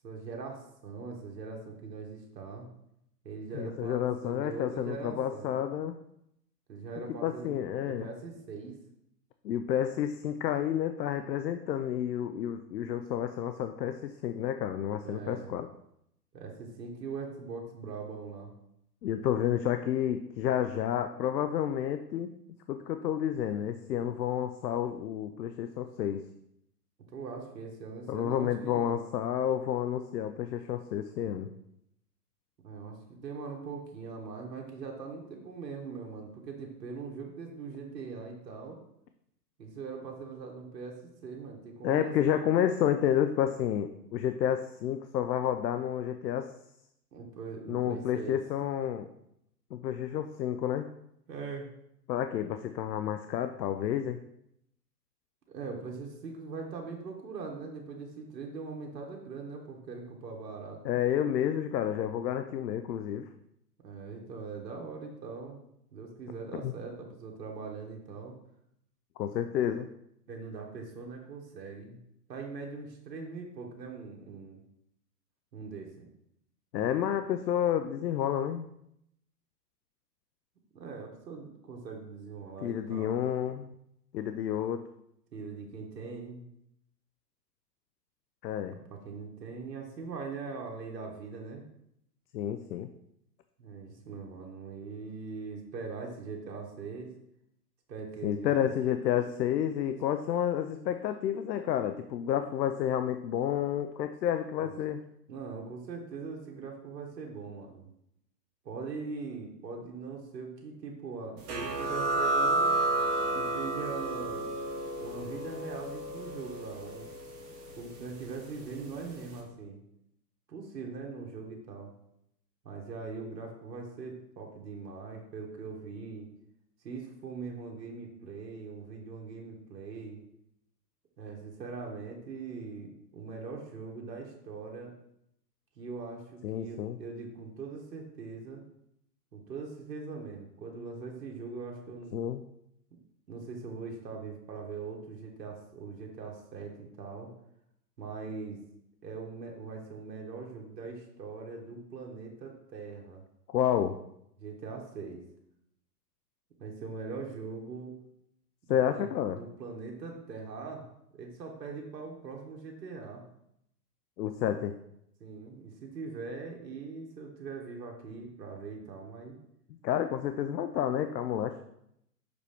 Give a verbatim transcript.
essa geração, essa geração que nós estamos, ele já Essa geração já está sendo ultrapassada. Já era tipo assim, é. P S seis. E o P S cinco aí, né, tá representando. E o, e o, e o jogo só vai ser lançado no P S cinco, né, cara? Não vai ser no é, P S quatro. P S cinco e o Xbox brabão lá. E eu tô vendo já que, que já já, provavelmente, escuta o que eu tô dizendo, esse ano vão lançar o, o PlayStation seis. Tu acha que esse ano... Esse provavelmente ano vão lançar ou vão anunciar o PlayStation seis esse ano. Eu acho que demora um pouquinho a mais, mas que já tá no tempo mesmo, meu mano. Porque, tipo, pelo um jogo desse do G T A e tal, isso era pra ser lançado no P S C, mano. Tem como é, porque já começou, entendeu? Tipo assim, o G T A cinco só vai rodar no G T A... No, no PlayStation... No PlayStation cinco, né? É. Pra quê? Pra se tornar mais caro, talvez, hein? É, o PlayStation cinco vai estar bem procurado, né? Depois desse trade deu uma aumentada grande, né? Porque querem comprar barato. É, eu mesmo, cara, já vou garantir o meu, inclusive. É, então, é da hora e tal. Deus quiser dar certo, a pessoa trabalhando e tal. Com certeza. Dependendo da pessoa, né? Consegue. Tá em média uns três mil e pouco, né? Um, um, um desse. É, mas a pessoa desenrola, né? É, a pessoa consegue desenrolar. Tira de um, tira de outro. Tira de quem tem. É. Pra quem não tem, e assim vai, né? A lei da vida, né? Sim, sim. É isso, meu mano. E esperar esse G T A seis. Espero que sim, esperar esse G T A seis e quais são as expectativas, né, cara? Tipo, o gráfico vai ser realmente bom? O que é que você acha que vai ser? Não, com certeza esse gráfico vai ser bom, mano. Pode, pode não ser o que, tipo, a que seja uma vida real dentro do jogo, cara. Como se nós estivéssemos vivendo nós mesmos, assim. Possível, né, no jogo e tal. Mas aí o gráfico vai ser top demais, pelo que eu vi. Se isso for mesmo uma gameplay, um vídeo, uma gameplay, é, sinceramente, o melhor jogo da história, que eu acho sim, que, sim. Eu, eu digo com toda certeza, com toda certeza mesmo, quando lançar esse jogo eu acho que eu não, não sei se eu vou estar vivo para ver outro G T A, o G T A sete e tal, mas é o, vai ser o melhor jogo da história do planeta Terra. Qual? G T A seis. Vai ser o melhor jogo. Você acha, cara? Do planeta Terra. Ele só perde para o próximo G T A. O sete. Sim, e se tiver, e se eu estiver vivo aqui pra ver e tal, mas... Cara, com certeza vai estar, né? Calma, acho.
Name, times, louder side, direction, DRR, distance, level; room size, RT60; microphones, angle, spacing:
voice 1, 0.0-2.7 3.2-5.6 6.7-7.5 7.8-8.7 15.0-15.5 16.3-18.5 27.1-29.0 32.6-38.8 39.6-41.0 41.2-42.5 47.1-48.4 51.3-51.7 55.5-60.8 63.8-68.3 70.3-72.0 72.3-74.6 75.5-76.1 76.8-76.9 80.7-83.2 85.3-86.5 88.9-91.6 93.6-97.1 97.9-98.8 104.6-104.7 105.3-107.9 108.6-112.8 113.3-114.6 114.9-117.1 117.7-119.8 120.5-121.9 122.6-126.3 126.8-130.2 131.2-134.9 135.8-138.6 139.3-142.2 143.3-147.3 148.0-148.6 149.0-153.2 154.4-155.2 156.6-157.9 158.7-160.8 161.1-163.2 165.2-169.3, right 4 dB, 85° right, 0 dB, 1.4 m, -41 dB
voice 2, 3.5-5.9 7.2-8.1 9.4-15.7 19.0-22.3 22.7-26.3 28.1-31.5 41.8-46.5 47.7-49.1 49.7-50.9 52.1-54.2 60.8-63.3 66.6-66.7 69.2-69.9 76.7-78.7 82.6-83.7 84.1-84.8 88.4-88.7 92.3-92.9 98.2-105.0 136.4-137.0 142.1-142.4 153.5-153.9 158.7-159.4 164.2-164.7 169.8-171.6, left 10 dB, 80° left, 8 dB, 0.6 m, -30 dB
sound 1, 111.5-118.7, right 2 dB, 30° right, 1.9 m, -31 dB
6.1 x 5.1 x 3.4 m, 0.76 s
hypercardioid pair, 130°, 49 cm